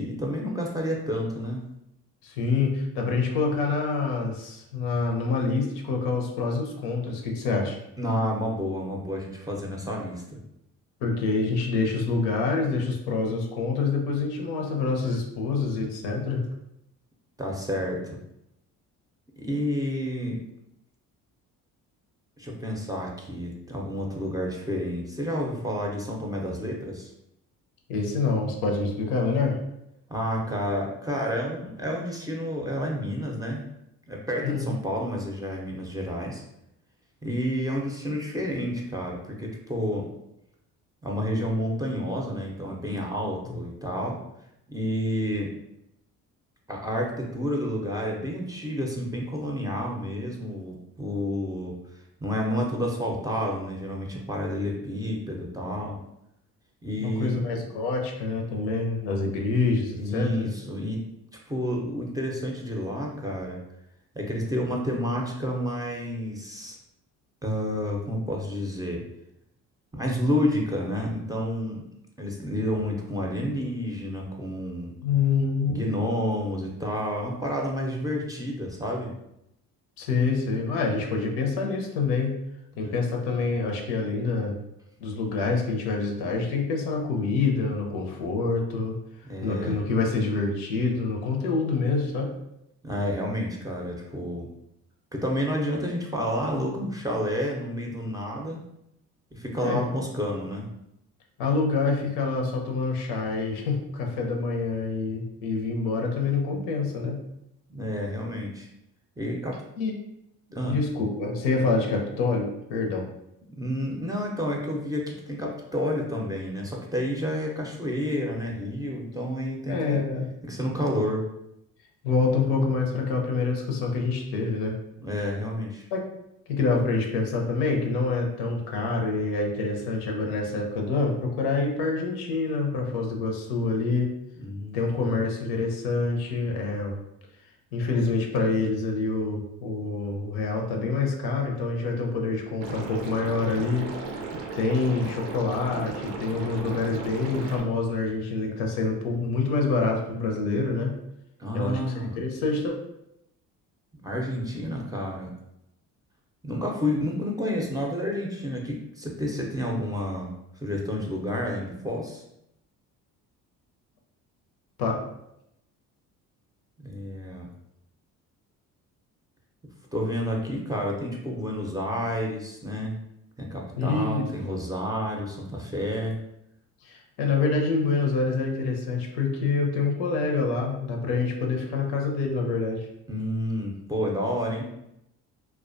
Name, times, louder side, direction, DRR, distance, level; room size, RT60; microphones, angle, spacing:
voice 1, 0.0-1.7 8.0-10.4 17.4-18.2 19.4-20.4 22.4-27.1 30.1-33.7 34.1-36.4 37.2-40.1 41.0-44.2 44.7-45.5 46.7-51.7 52.2-56.0 56.8-57.4 60.0-61.0 61.5-63.6 64.2-66.8 67.4-69.0 69.9-71.8 72.2-75.0 75.7-79.1 82.7-82.9 89.2-89.8 92.8-94.5 95.1-98.6 99.3-100.7 107.7-108.7 109.2-109.6 110.5-110.8 113.5-120.0 120.4-121.2 125.0-125.8 134.4-135.2 151.4-152.2 154.0-155.3 156.4-162.2 166.8-167.5 169.9-173.0 173.4-176.2 183.1-184.6, equal, 10° right, -1 dB, 0.5 m, -30 dB
voice 2, 2.2-7.8 11.0-16.4 27.9-29.6 34.4-34.7 57.0-60.5 75.0-75.9 80.0-82.4 82.8-84.6 85.0-89.0 89.4-92.3 99.6-99.8 101.4-107.2 109.8-109.9 110.7-113.0 119.7-120.3 122.0-124.7 125.9-126.0 126.5-134.1 134.7-137.0 137.7-143.9 144.5-151.0 151.5-152.8 164.8-165.0 173.8-174.3 176.8-182.9, left 4 dB, 85° left, 1 dB, 0.6 m, -26 dB
Liquid, 142.6-147.6, right 4 dB, 85° right, 0.6 m, -35 dB
2.3 x 2.1 x 2.5 m, 0.82 s
supercardioid pair, 70°, 39 cm